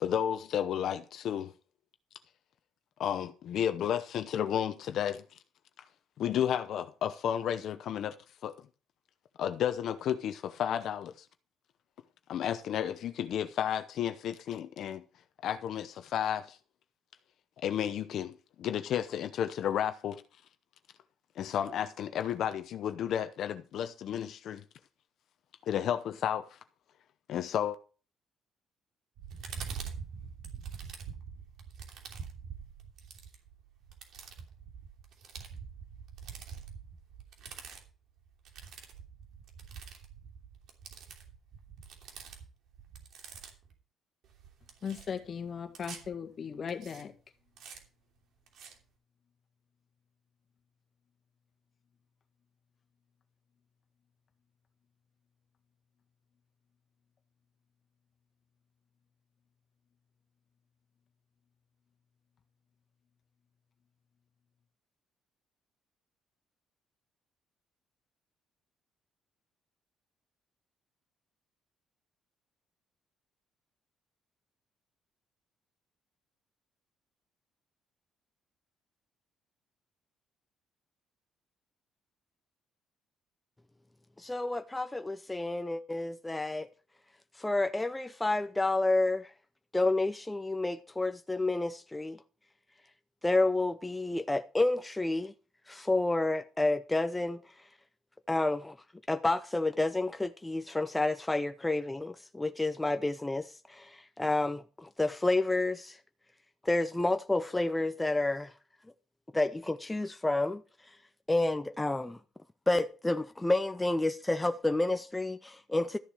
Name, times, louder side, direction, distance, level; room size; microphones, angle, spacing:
voice 1, 0.0-1.5 3.0-5.2 6.2-8.1 8.4-8.5 9.4-11.3 12.3-15.0 15.4-16.6 17.6-20.2 21.4-24.6 25.7-26.6 27.3-27.8, left 9 dB, 65° left, 0.8 m, -32 dB
sound 1, 29.2-43.7 44.2-46.1 46.7-47.0 47.6-47.8 48.5-48.7, right 6 dB, 65° right, 2.9 m, -45 dB
voice 2, 44.8-47.1, left 7 dB, 40° left, 1.7 m, -37 dB
voice 3, 84.2-86.7 87.4-89.3 89.7-92.2 93.2-95.3 95.7-97.4 98.3-98.7 99.1-106.0 106.6-108.5 109.3-110.6 111.3-112.2 112.7-116.0, left 2 dB, 10° left, 0.6 m, -30 dB
13.5 x 7.2 x 4.9 m
cardioid pair, 125°, 0 cm